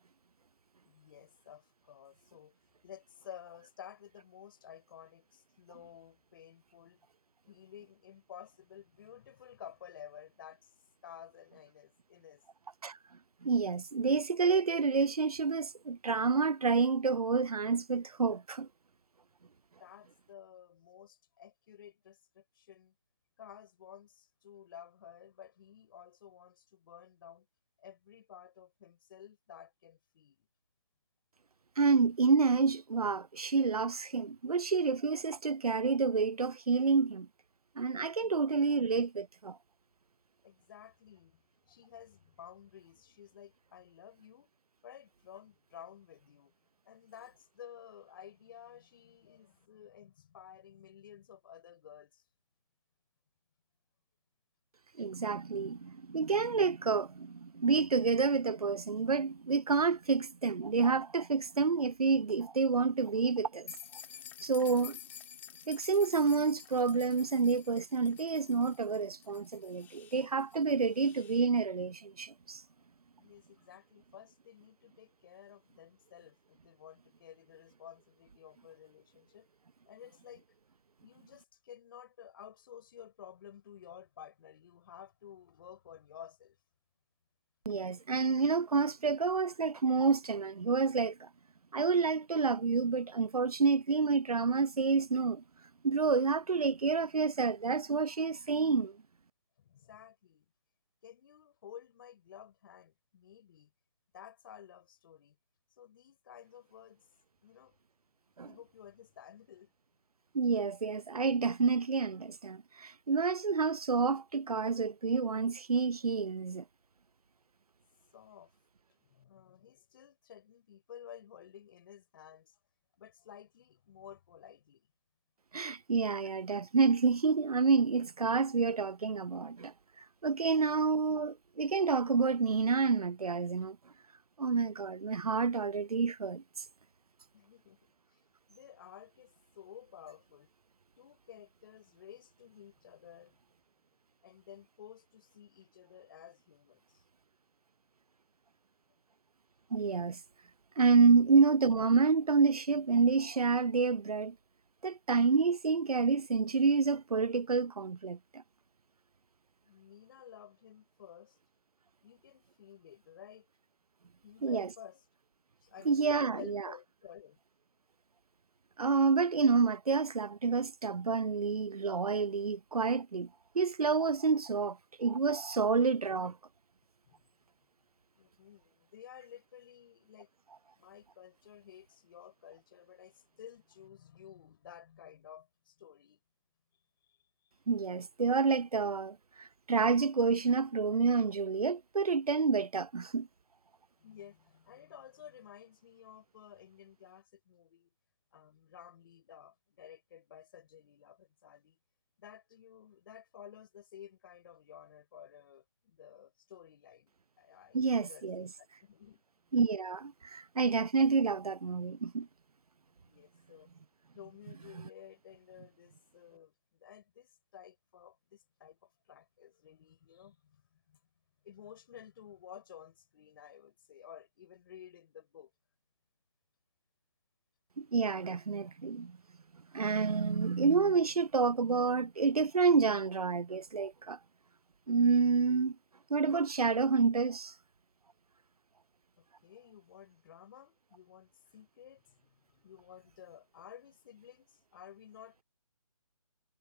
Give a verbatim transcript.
Yes, of course. So let's uh, start with the most iconic, slow, painful, healing, impossible, beautiful couple ever. That's Stars and Ines. Ines. Yes, basically their relationship is drama trying to hold hands with hope. That's the most accurate description. Kaz wants to love her, but he also wants to burn down every part of himself that can feel. And Inej, wow, she loves him, but she refuses to carry the weight of healing him. And I can totally relate with her. Exactly. She has boundaries. She's like, I love you, but I don't drown with you. And that's the idea. She is uh, inspiring millions of other girls. Exactly. We can like uh, be together with a person, but we can't fix them. They have to fix them if we if they want to be with us. So fixing someone's problems and their personality is not our responsibility. They have to be ready to be in a relationships. Yes, exactly. First, they need to take care of themselves if they want to carry the responsibility of a relationship. And it's like you just cannot uh, outsource your problem to your partner. You have to work on yourself. Yes, and you know, Cosbreaker was like most man. He was like, I would like to love you, but unfortunately, my trauma says no. Bro, you have to take care of yourself. That's what she is saying. Exactly. Can you hold my gloved hand? Maybe. That's our love story. So these kinds of words, you know, I hope you understand. Yes, yes, I definitely understand. Imagine how soft Cars would be once he heals. Soft. Uh, he's still threatening people while holding in his hands, but slightly more politely. Yeah, yeah, definitely. I mean, it's Cars we are talking about. Okay, now we can talk about Nina and Matthias, you know. Oh my god, my heart already hurts. Their arc is so powerful. Two characters raised to each other and then forced to see each other as humans. Yes. And you know, the moment on the ship when they share their bread, that tiny scene carries centuries of political conflict. Nina loved him first. You can feel it, right? He fell Yes. first. I mean, she Yeah, fell yeah. first for him. Uh, but you know, Matthias loved her stubbornly, loyally, quietly. His love wasn't soft, it was solid rock. Mhm. They are literally like, my culture hates your culture, but I still choose you. That kind of story. Yes, they are like the tragic version of Romeo and Juliet, but written better. Yes, and it also reminds me of uh, Indian classic movie um, Ram Leela, directed by Sanjay Leela Bhansali. That you that follows the same kind of genre for uh, the storyline. I, I hope you Yes, have seen yes. that movie. Yeah, I definitely love that movie. Yes, so Romeo Juliet and uh, this uh, and this type of this type of track is really, you know, emotional to watch on screen, I would say, or even read in the book. Yeah, definitely. And you know, we should talk about a different genre, I guess. Like, uh, mm, what about Shadow Hunters? Okay, you want drama, you want secrets, you want uh, are we siblings? Are we not?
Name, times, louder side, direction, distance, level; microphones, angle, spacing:
voice 1, 0.8-2.5 2.8-7.1 7.5-10.7 11.0-12.4 16.2-16.3 19.8-22.9 23.4-27.5 27.8-30.5 38.2-38.4 38.6-38.8 40.4-41.4 41.7-44.5 44.8-46.5 46.8-52.2 64.4-64.9 73.2-79.5 79.9-80.4 81.0-86.6 96.2-96.3 99.6-100.5 101.0-103.7 104.1-105.4 105.8-107.0 107.4-107.7 108.4-109.7 118.1-118.5 119.0-122.6 123.0-124.9 130.6-130.8 137.3-137.9 138.5-140.5 141.0-143.4 144.2-147.0 159.6-161.4 162.0-163.5 164.2-165.0 165.6-167.4 177.1-177.2 178.2-180.3 180.8-186.2 194.0-197.9 198.3-201.8 202.2-209.2 213.0-213.7 214.1-221.0 221.4-225.5 239.2-242.0 242.6-245.4, left 10 dB, 40° left, 6.4 m, -53 dB
voice 2, 13.4-18.7 31.8-37.3 37.8-39.6 55.0-63.7 64.4-65.0 65.7-72.6 87.7-91.3 91.7-95.4 95.8-99.0 108.4-108.5 110.3-116.6 125.5-129.7 130.2-133.8 134.4-136.4 149.7-150.2 150.8-154.3 154.8-158.4 164.4-164.7 165.9-166.7 168.8-173.3 173.5-176.4 187.7-193.3 207.7-208.5 209.5-212.3 227.8-229.2 229.7-234.2 234.9-235.8 236.1-237.5, right 5 dB, 90° right, 0.8 m, -29 dB
sound 1, 63.7-71.5, left 11 dB, 10° left, 2.2 m, -51 dB
hypercardioid pair, 155°, 19 cm